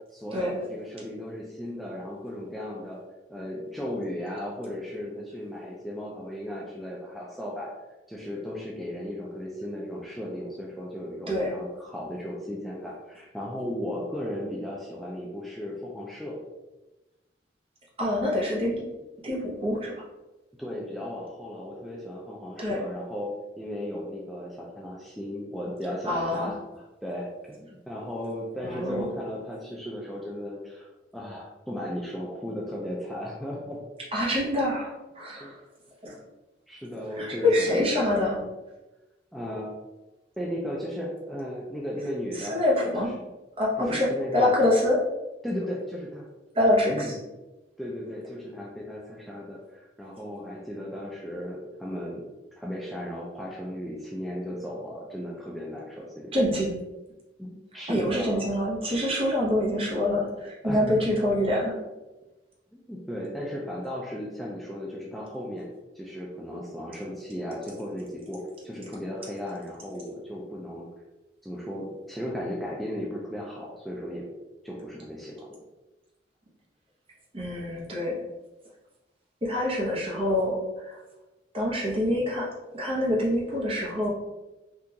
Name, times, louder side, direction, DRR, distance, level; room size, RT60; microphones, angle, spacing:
voice 1, 0.1-3.0 3.3-7.7 8.1-16.4 20.6-23.3 23.6-30.9 31.1-33.8 35.4-35.5 36.7-38.0 38.3-38.5 39.3-39.7 40.4-42.6 43.8-44.5 45.4-46.2 46.9-47.2 47.8-52.2 52.6-56.3 57.4-58.5 60.6-61.1 62.7-65.7 65.9-70.9 71.4-74.3 74.6-75.5, equal, ahead, -5 dB, 0.4 m, -36 dB
voice 2, 18.0-18.9 19.2-20.0 22.6-22.8 26.0-26.5 28.6-29.1 34.1-35.5 36.0-36.1 37.2-38.4 42.4-43.1 43.6-45.0 46.5-47.2 56.3-56.7 57.9-61.8 77.3-78.2 79.4-81.0 81.5-82.5 82.7-84.1, left 1 dB, 35° right, -4 dB, 0.9 m, -26 dB
3.6 x 2.4 x 2.8 m, 1.1 s
head